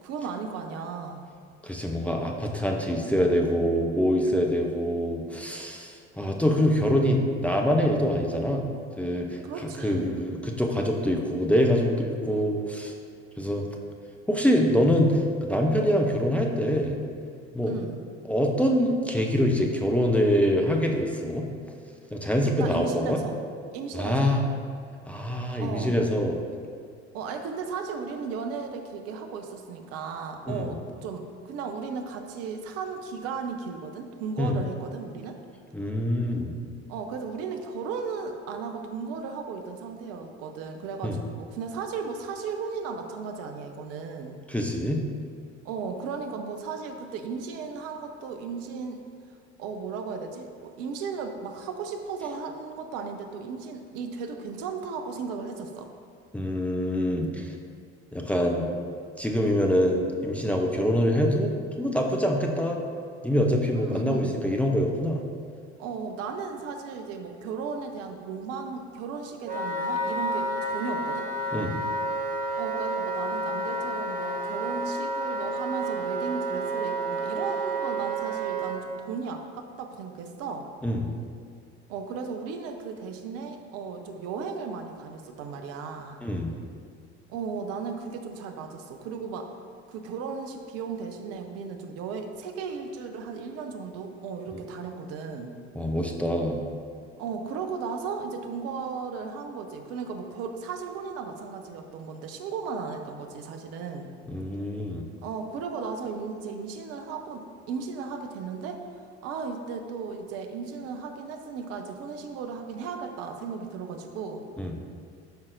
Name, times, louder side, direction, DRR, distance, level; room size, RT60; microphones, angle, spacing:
voice 1, 0.0-1.3 9.4-10.2 17.6-18.0 22.6-23.4 23.7-24.3 25.6-26.1 27.1-35.4 36.9-44.4 45.6-49.0 49.6-55.9 63.7-64.3 65.8-71.3 72.5-80.7 81.9-86.2 87.3-89.5 89.9-95.6 97.2-104.1 105.2-108.8 109.2-114.5, right 5 dB, 45° right, 5 dB, 0.7 m, -35 dB
voice 2, 1.6-8.6 9.0-12.9 13.4-13.7 14.3-17.0 17.5-17.7 18.2-21.5 22.1-23.2 23.9-24.4 25.0-26.4 30.5-30.7 34.4-34.6 35.7-36.5 41.0-41.2 44.5-45.0 56.3-57.5 58.1-58.7 59.2-62.8 63.2-65.2 71.5-71.8 80.8-81.1 86.2-86.5 95.7-96.6 104.3-105.0 114.6-114.7, equal, 5° left, 0 dB, 0.6 m, -25 dB
Wind instrument woodwind instrument, 69.5-78.8, right 2 dB, 25° right, 1.0 m, -30 dB
11.5 x 5.5 x 2.6 m, 2.2 s
figure-of-eight pair, 60°, 33 cm